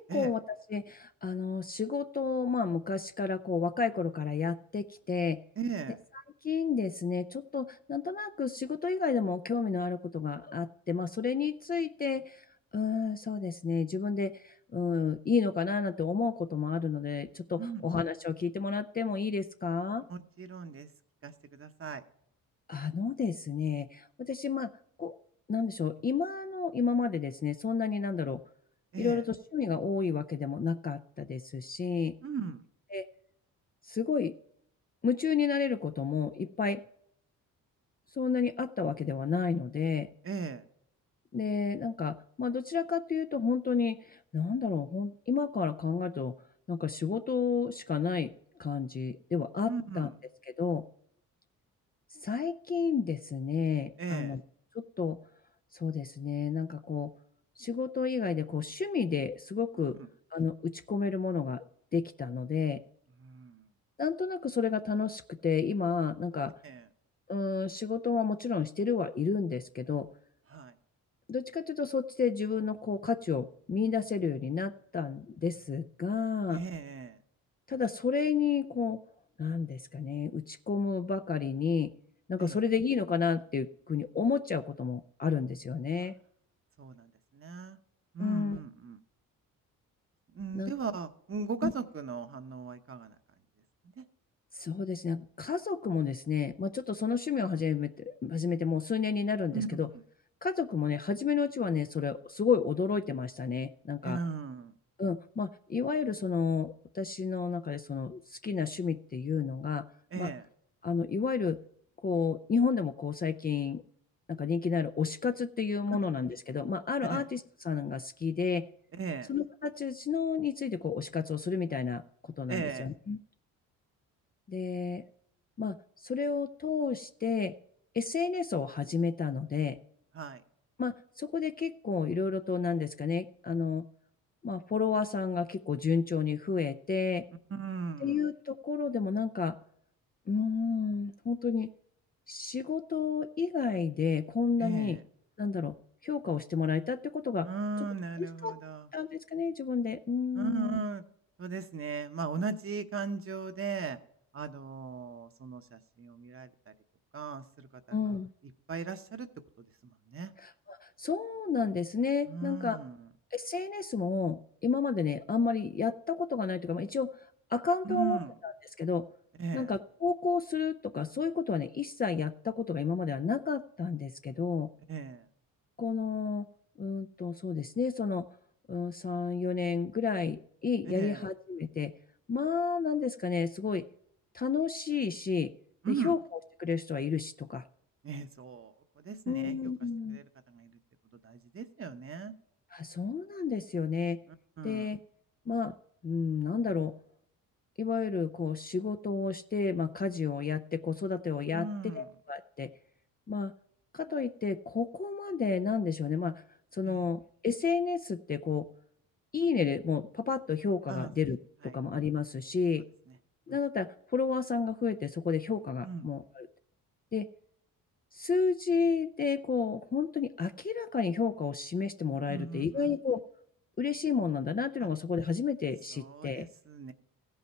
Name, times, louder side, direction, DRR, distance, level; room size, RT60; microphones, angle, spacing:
voice 1, 0.0-5.4 6.4-12.5 12.7-20.0 22.7-24.7 25.0-25.1 25.5-28.4 29.0-32.1 32.9-33.1 33.8-34.3 35.0-36.8 38.2-40.1 41.3-46.3 46.7-48.3 48.6-50.1 50.6-50.8 52.1-54.4 54.7-55.2 55.7-57.1 57.6-60.0 60.3-61.7 61.9-62.8 64.0-66.5 67.3-70.1 71.3-76.6 77.7-79.0 79.4-81.9 82.3-86.1 88.2-88.6 90.5-90.7 91.6-91.7 94.5-99.9 100.4-104.2 105.0-109.9 110.2-110.3 110.8-111.6 112.0-113.8 114.3-118.6 119.3-122.0 122.4-123.2 124.5-125.0 125.6-125.8 126.0-127.5 127.9-129.8 130.8-133.8 134.4-137.2 138.0-139.6 140.3-141.7 142.3-145.0 145.4-145.8 146.0-147.5 148.2-148.6 148.9-150.8 157.9-158.3 160.4-162.8 163.3-167.1 167.5-168.5 168.8-169.0 169.5-174.7 175.8-176.5 176.8-178.3 178.7-181.9 182.3-183.8 184.3-185.5 185.9-186.2 186.6-187.6 189.3-190.2 192.7-194.2 194.6-195.0 195.5-195.7 196.0-196.9 197.8-201.7 201.9-202.7 203.3-203.5 203.9-206.4 206.7-208.7 209.3-211.4 211.7-212.8 213.5-216.5 217.1-217.3 218.1-223.2 223.8-226.5, left 5 dB, 25° left, 8 dB, 0.5 m, -31 dB
voice 2, 5.6-6.0 17.6-17.8 20.1-20.9 21.2-22.0 28.9-29.2 32.2-32.6 40.2-40.6 49.7-50.1 54.0-54.4 59.8-59.9 63.2-63.7 66.6-66.8 70.5-70.7 76.5-77.2 82.4-82.6 86.8-87.8 88.1-89.0 90.3-93.1 94.0-94.1 99.5-99.9 104.0-104.7 110.1-110.4 117.1-117.2 118.9-119.3 122.5-122.9 130.1-130.4 137.5-138.2 144.6-145.0 147.4-148.9 150.3-151.0 151.4-154.0 154.3-156.5 157.1-158.1 158.7-159.3 159.6-159.7 160.1-160.3 162.3-163.1 167.8-168.3 169.4-169.7 174.9-175.2 180.9-181.2 185.8-186.1 188.0-188.7 189.0-189.7 190.1-190.7 191.2-192.3 194.6-194.9 201.5-202.1 206.8-207.1 210.9-211.1 211.6-211.7 215.8-216.1 222.3-222.9 225.9-226.9, right 5 dB, 35° right, 10 dB, 0.9 m, -37 dB
15.5 x 5.6 x 4.5 m, 0.68 s
supercardioid pair, 65°, 38 cm